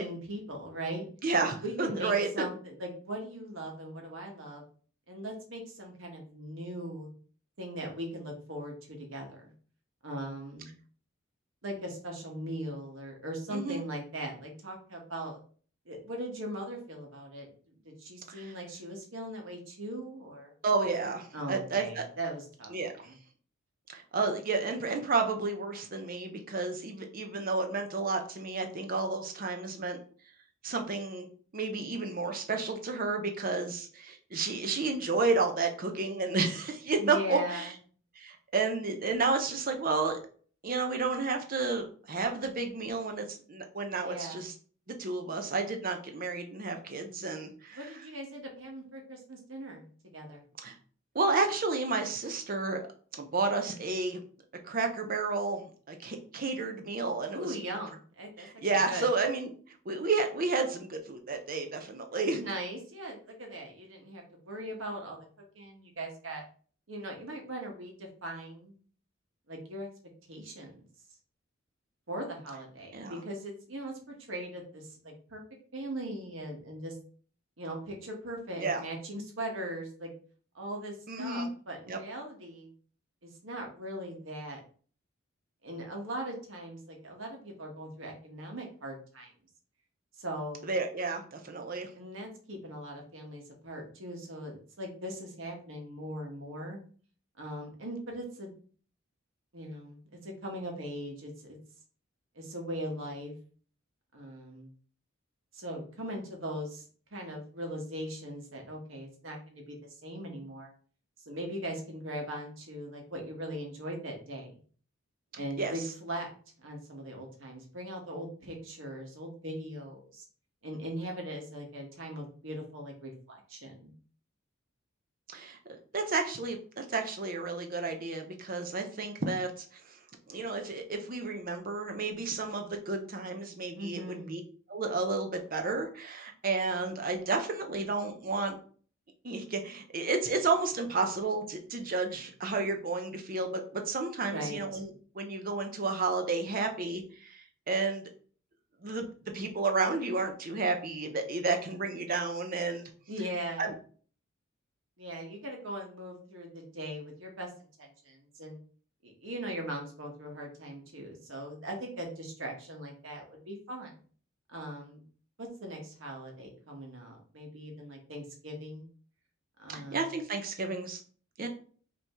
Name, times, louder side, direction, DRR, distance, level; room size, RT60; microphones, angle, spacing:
voice 1, 0.0-1.1 1.6-4.6 5.1-7.1 7.6-9.5 10.0-10.7 11.6-15.4 15.8-20.5 21.3-22.7 23.0-23.1 37.0-37.7 43.9-44.4 47.7-49.9 50.1-50.4 57.3-59.1 62.1-65.2 65.5-66.4 66.9-68.7 69.5-69.9 70.3-70.8 72.1-75.4 75.7-76.9 77.6-80.1 80.5-82.7 83.2-84.6 85.6-89.3 90.2-90.7 92.0-96.8 97.4-98.5 99.5-101.6 102.3-103.3 104.1-104.7 105.5-106.9 107.1-109.8 110.0-110.7 111.2-114.5 115.4-116.3 116.6-120.2 120.6-123.9 133.7-134.3 144.2-144.8 153.1-153.7 155.0-157.5 157.8-158.6 159.0-163.9 164.5-165.0 165.4-168.9 169.6-170.2, right 1 dB, 70° right, 1 dB, 1.3 m, -40 dB
voice 2, 1.2-2.5 13.5-13.8 18.3-18.5 20.6-22.0 22.7-22.9 23.9-30.0 30.6-31.3 31.5-37.7 38.2-40.2 40.6-44.5 45.0-47.9 50.6-50.7 51.1-52.8 53.1-54.2 54.6-55.6 55.9-57.5 58.4-59.5 59.9-62.4 72.9-73.1 78.6-78.8 81.1-81.5 81.9-82.0 90.7-91.9 115.6-115.7 125.3-125.6 125.9-129.6 130.3-134.4 134.7-138.6 139.2-148.0 148.8-149.0 149.3-152.8 153.6-153.7 169.7-171.0 171.4-171.5, right 3 dB, 45° right, 5 dB, 0.7 m, -31 dB
5.5 x 3.0 x 3.1 m, 0.42 s
head